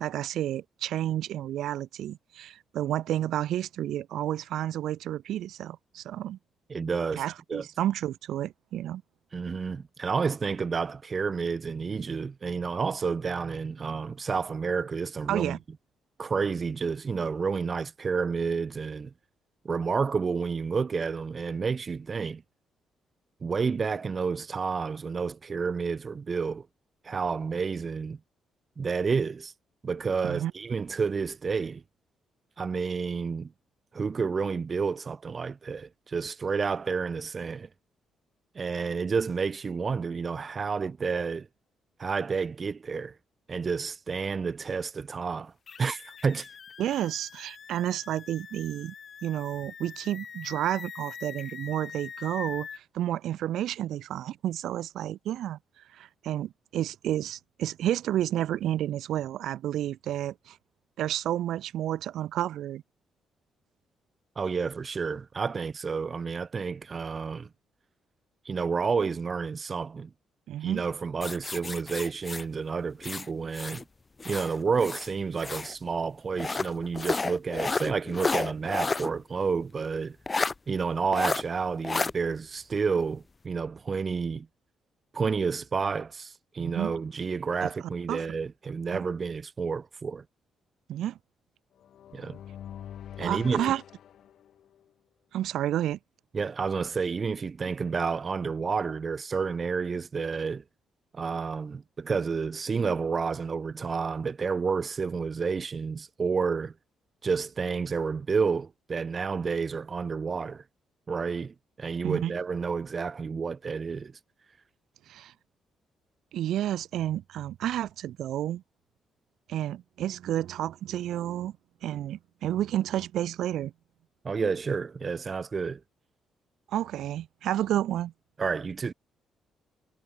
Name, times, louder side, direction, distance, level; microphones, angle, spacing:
voice 1, 0.0-6.4 7.2-9.0 15.3-15.6 30.2-30.5 46.8-48.9 49.2-55.6 55.9-60.6 61.0-62.8 70.5-70.8 86.6-86.9 87.6-87.7 88.1-88.4 88.9-89.0 90.9-91.2 93.2-93.8 95.3-96.0 112.0-112.3 115.1-115.3 116.3-118.6 119.5-121.5 121.8-123.7 126.7-128.1, right 12 dB, 75° right, 2.2 m, -31 dB
voice 2, 6.7-7.2 7.5-7.6 9.3-15.6 16.2-19.1 19.6-22.4 23.4-26.7 27.0-28.2 28.8-29.5 29.8-31.8 32.6-33.5 33.9-37.7 38.5-41.5 42.0-43.1 43.5-45.5 45.8-46.5 64.4-67.5 68.4-70.1 70.6-73.8 74.2-80.2 80.7-84.5 85.1-90.2 92.1-92.4 93.2-93.7 96.3-100.6 101.1-106.7 107.2-110.6 111.1-114.1 124.2-125.8 128.4-128.9, right 5 dB, 30° right, 0.6 m, -30 dB
sound 1, 45.7-52.8, left 6 dB, 40° left, 2.4 m, -43 dB
sound 2, 71.2-73.8 74.2-75.7 76.4-79.1 79.4-79.5 80.3-80.5 81.1-81.4 81.8-82.1, left 3 dB, 20° left, 0.5 m, -31 dB
sound 3, 91.8-94.8, left 10 dB, 60° left, 6.1 m, -44 dB
cardioid pair, 145°, 0 cm